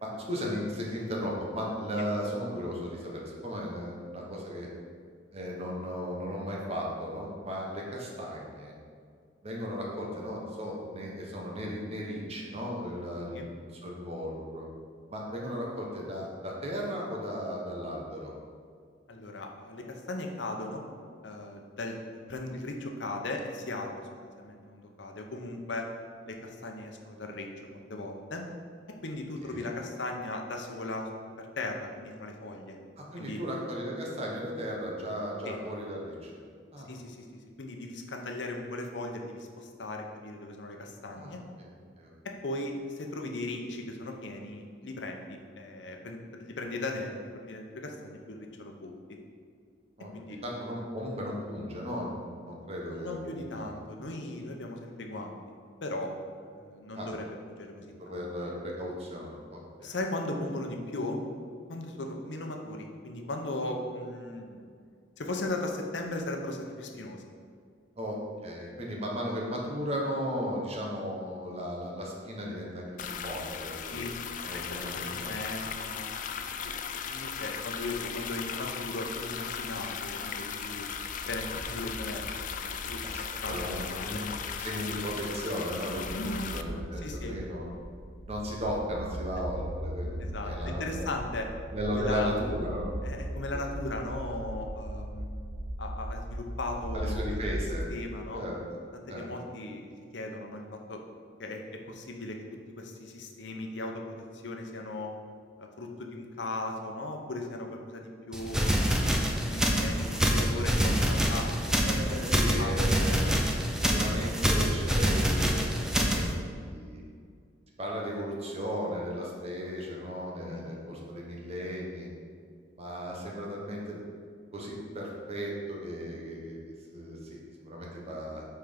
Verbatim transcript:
Ma scusami se ti interrompo, ma il sono curioso di sapere, siccome è una cosa che, ehm, non ho non ho mai fatto, no, ma le castagne vengono raccolte, no, so ne che sono nei nei ricci, no, Sì. del verso il Volgo, ma vengono raccolte da da terra o da dall'albero? Allora, le castagne cadono, ehm, dal prendi il riccio cade e si alza sostanzialmente quando cade, o comunque le castagne escono dal riccio molte volte, e quindi tu trovi la castagna da sola per terra, quindi fra le foglie. Ah, quindi tu Quindi raccogli le castagne da terra già già sì. fuori dal riccio. Sì, Ah, sì, sì, sì, sì, quindi devi scandagliare un po' le foglie, le devi spostare, capire dove sono le ah, castagne, okay, okay, e okay. poi se trovi dei ricci che sono pieni, li prendi, ehm, pen li prendi da dentro, prendi dentro le castagne e poi il riccio lo butti. E Okay, quindi tanto non comunque non punge, no, non non credo più di tanto. Noi noi abbiamo sempre i guanti, però, ehm, non ah, dovrebbe pungere così giusto tanto. per precauzione, okay. Sai quando pungono di più? Quando sono meno maturi, quindi quando mhmm, se fossi andato a settembre sarebbero stati più spinosi. Okay, quindi man mano che maturano, diciamo la la la spina diventa anche più forte, Sì, sì, sì, sì, sì, sì. ehm, sì, cioè quando io quando io maturo è proprio macinato, quindi per più sì, assolutamente. schemi di protezione, no, quindi nel Sì, senso sì, che non non si tocca, non si va oltre, esatto. È nella interessante nella come nella la natura, no, eh, come la natura, no, uhm, ha ha ha ha le sviluppato sue questo difese. sistema, no, Certo, tant'è che certo. molti si chiedono, no, il fatto che è è possibile che tutti questi sistemi di autoprotezione siano, uhm, frutto di un caso, no, oppure siano qualcosa di più, ehm, creatore dell'umanità. Ehm, sicuramente c'è di si parla di evoluzione della specie, no, ne nel corso dei millenni, ma sembra talmente così perfetto che che che s sì, sicuramente va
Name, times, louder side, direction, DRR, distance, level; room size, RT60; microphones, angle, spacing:
voice 1, 0.0-4.7 5.3-8.8 9.4-14.7 15.1-18.3 29.4-29.7 33.0-36.3 36.7-36.9 41.1-42.1 50.0-50.1 50.4-53.8 56.9-57.1 58.0-59.9 68.0-74.0 74.4-75.4 83.1-87.7 88.3-91.0 91.7-92.9 93.5-93.6 96.9-97.9 98.3-98.8 99.1-99.3 111.8-113.5 113.8-117.0 117.8-122.1 122.8-124.0 124.5-128.5, equal, 35° right, -2 dB, 1.2 m, -36 dB
voice 2, 19.1-20.8 21.2-24.0 24.4-25.8 26.2-28.4 29.0-32.8 33.2-33.4 35.4-35.6 36.9-37.2 37.6-41.4 42.2-48.9 50.1-50.4 52.9-55.4 55.8-56.1 56.5-58.3 59.8-61.2 61.7-64.7 65.2-67.2 73.9-76.1 76.6-76.7 77.1-80.9 81.3-82.5 82.8-83.0 83.4-84.2 86.1-86.4 87.0-87.4 90.2-91.5 91.9-92.3 93.0-95.5 95.8-97.2 97.9-98.4 98.9-100.6 100.9-101.0 101.4-102.4 102.8-105.1 105.6-109.0 109.4-111.6 111.8-112.9 113.2-113.3 120.5-120.8, left 2 dB, 80° left, 2 dB, 0.8 m, -37 dB
sound 1, 73.0-86.6, left 7 dB, 45° left, 0.4 m, -37 dB
sound 2, 80.9-97.9, equal, 90° right, 0.8 m, -39 dB
sound 3, 108.3-116.3, equal, 5° right, 0.6 m, -26 dB
5.8 x 4.5 x 5.1 m, 2.1 s
head